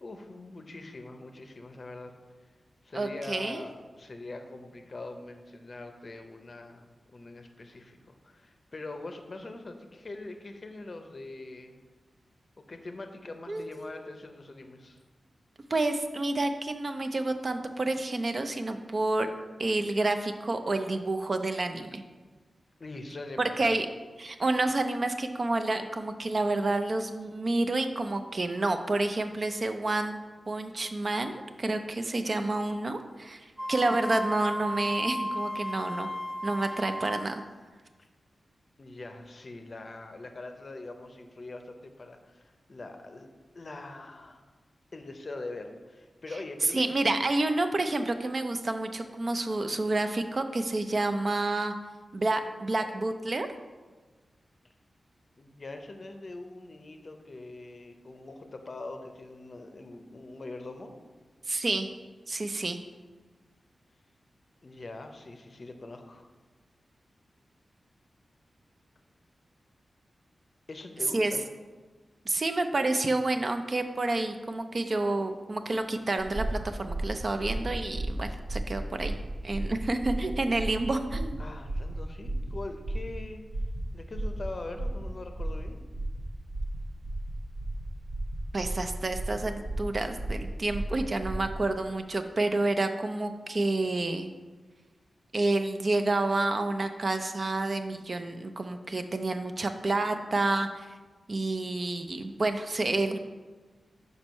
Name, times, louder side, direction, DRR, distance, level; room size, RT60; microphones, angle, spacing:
voice 1, 0.0-2.1 2.8-11.8 12.6-15.0 22.8-23.8 38.0-38.1 38.8-43.3 43.5-44.5 44.9-46.9 55.4-60.9 64.6-66.3 70.7-71.4 81.4-83.4 83.9-85.8, left 2 dB, 40° left, 6 dB, 0.6 m, -43 dB
voice 2, 2.9-3.6 13.5-14.0 15.7-19.3 19.6-22.0 23.4-23.9 24.2-30.2 30.5-31.3 31.6-36.1 36.4-37.4 46.7-51.7 52.1-53.5 61.5-61.9 62.3-62.8 71.1-71.3 72.3-79.2 79.4-81.4 88.5-94.3 95.3-100.9 101.3-103.2, right 2 dB, 40° right, 7 dB, 0.4 m, -29 dB
Wind instrument woodwind instrument, 33.6-37.3, equal, 10° right, 0.8 m, -34 dB
sound 1, 76.2-91.6, right 1 dB, 65° right, 0.9 m, -34 dB
5.4 x 4.5 x 5.3 m, 1.3 s
wide cardioid pair, 120°, 0 cm